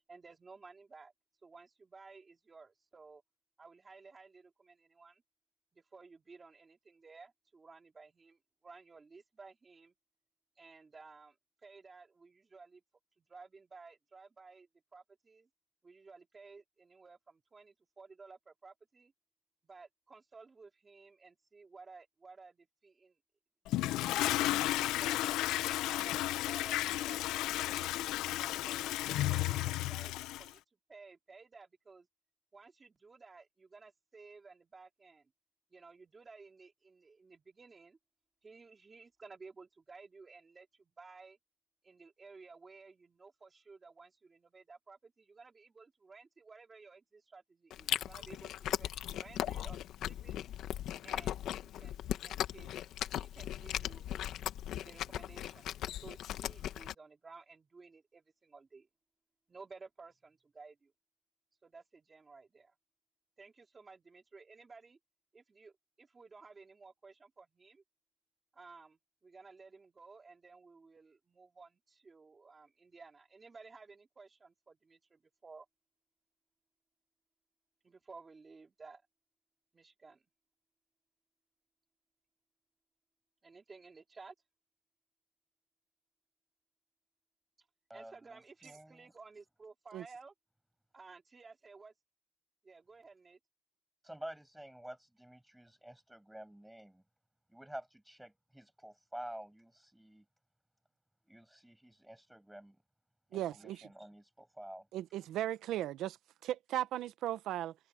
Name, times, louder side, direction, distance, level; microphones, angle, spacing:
voice 1, 0.1-1.1 1.4-3.2 3.6-5.2 5.7-9.9 10.6-11.4 11.6-12.8 13.2-15.5 15.8-19.1 19.6-23.2 23.8-24.5 25.0-27.9 28.2-30.1 30.4-32.1 32.5-35.3 35.7-38.0 38.4-41.4 41.8-50.4 51.0-52.7 53.2-54.1 54.8-55.7 56.0-58.9 59.5-60.9 61.6-62.7 63.4-65.0 65.3-67.8 68.5-75.7 77.8-79.0 79.7-80.2 83.4-84.3 87.9-90.3 90.9-91.9 92.6-93.4, right 4 dB, 20° right, 3.2 m, -56 dB
Toilet flush, 23.7-30.5, left 15 dB, 75° left, 0.8 m, -33 dB
Chewing mastication, 47.7-56.9, left 11 dB, 60° left, 1.3 m, -38 dB
voice 2, 87.9-89.1 94.0-97.0 97.5-100.3 101.2-102.8 103.3-104.9, right 1 dB, 5° right, 7.9 m, -50 dB
voice 3, 103.3-103.9 104.9-106.2 106.4-107.8, right 13 dB, 60° right, 0.8 m, -36 dB
cardioid pair, 160°, 0 cm